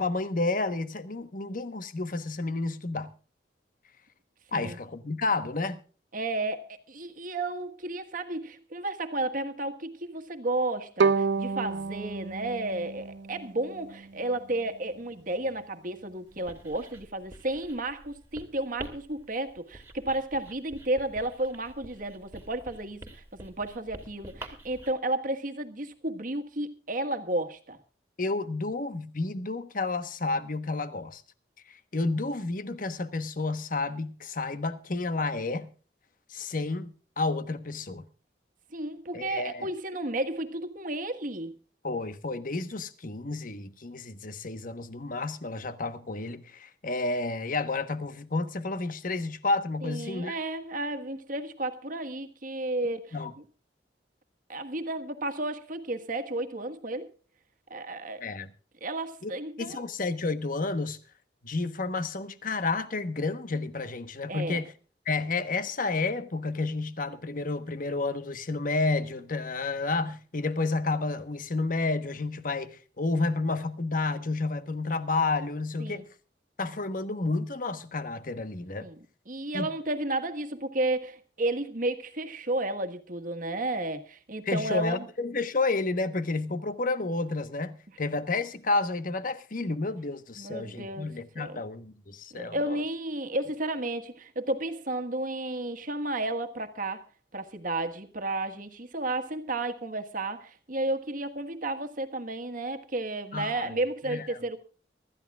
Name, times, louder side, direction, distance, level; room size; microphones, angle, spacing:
voice 1, 0.0-3.1 4.5-5.8 28.2-31.2 31.7-35.7 36.3-38.0 39.1-39.7 41.8-50.3 52.8-53.3 58.2-58.5 59.2-59.3 59.6-61.0 61.4-64.7 65.1-76.1 76.6-78.9 79.5-79.7 84.5-92.8 103.3-103.7 104.1-104.3, left 3 dB, 50° left, 1.2 m, -31 dB
voice 2, 6.1-27.8 38.7-41.6 49.8-53.2 54.5-57.1 57.7-58.2 58.8-59.9 64.3-64.6 75.8-76.1 78.8-85.1 90.4-91.6 92.3-97.0 97.3-104.6, right 2 dB, 50° right, 1.5 m, -32 dB
Bowed string instrument, 11.0-14.1, right 4 dB, 85° right, 0.6 m, -29 dB
Writing, 16.3-24.9, right 2 dB, 15° right, 2.3 m, -47 dB
25.0 x 13.5 x 2.4 m
head